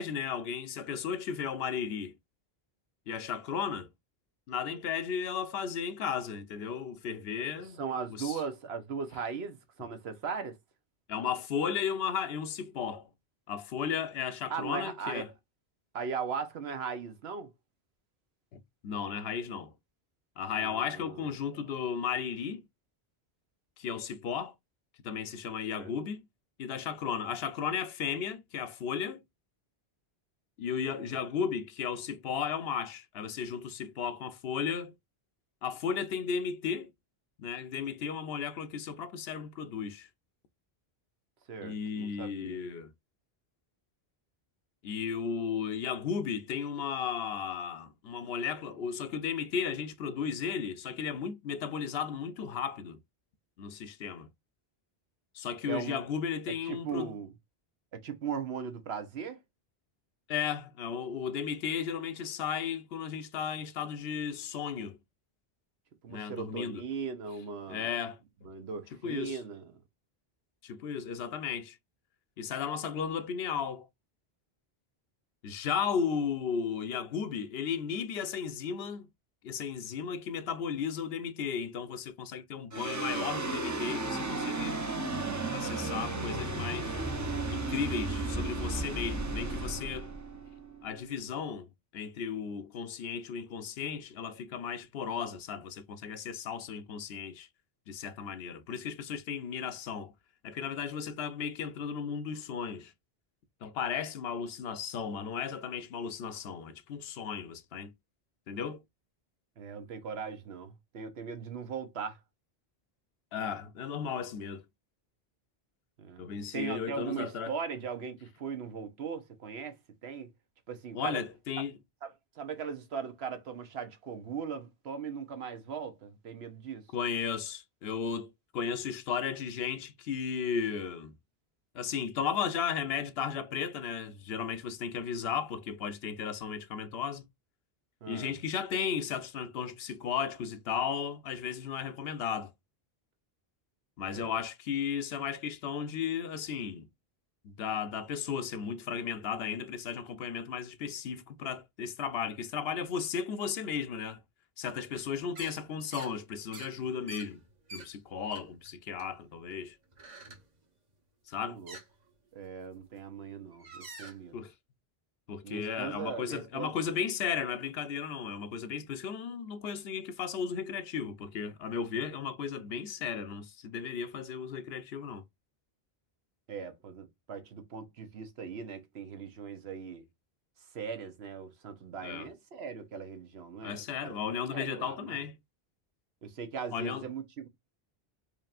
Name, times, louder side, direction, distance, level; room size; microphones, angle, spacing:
voice 1, 0.0-2.1 3.1-3.9 4.5-7.8 8.1-8.4 11.1-13.1 13.5-15.3 18.5-19.7 20.4-22.6 23.8-24.5 25.0-26.2 26.6-29.2 30.6-34.9 35.6-36.9 37.4-40.1 41.6-42.9 44.8-53.0 53.6-54.3 55.3-57.1 60.3-65.0 66.1-66.8 67.7-68.2 69.0-69.4 70.6-71.8 72.4-73.9 75.4-79.1 79.4-84.8 85.5-87.0 87.5-90.1 90.8-91.7 91.9-97.5 97.9-100.1 100.4-102.9 103.6-107.9 108.5-108.8 113.3-114.6 116.2-117.5 120.9-121.7 126.9-131.1 131.7-137.2 138.1-142.5 144.0-146.9 147.4-154.2 154.6-157.4 157.7-159.7 161.3-161.6 164.3-164.5 165.3-175.2 182.0-182.3 183.6-185.4 186.7-187.1, left 7 dB, 75° left, 0.9 m, -35 dB
voice 2, 7.8-10.6 14.5-15.2 15.9-17.5 20.6-21.3 25.7-25.9 31.0-31.2 41.5-42.6 55.7-56.0 56.5-57.3 58.0-59.4 66.0-68.0 68.4-69.7 88.6-88.9 109.6-112.2 116.0-116.3 116.5-119.8 120.0-120.3 120.7-121.2 122.0-122.1 122.4-126.8 138.0-138.3 144.1-144.4 161.5-161.8 162.3-164.4 165.4-166.7 176.5-180.0 180.7-185.2 186.2-187.5, right 6 dB, 85° right, 1.1 m, -39 dB
sound 1, 82.7-91.2, right 3 dB, 20° right, 0.5 m, -34 dB
sound 2, 155.0-155.1 155.3-155.6 155.9-156.1 156.5-157.9 158.3-158.7 159.0-159.5 159.9-160.5 161.7-161.8 162.8-163.0 163.5-164.1, right 3 dB, 45° right, 1.1 m, -47 dB
4.9 x 2.8 x 2.4 m
omnidirectional pair, 1.0 m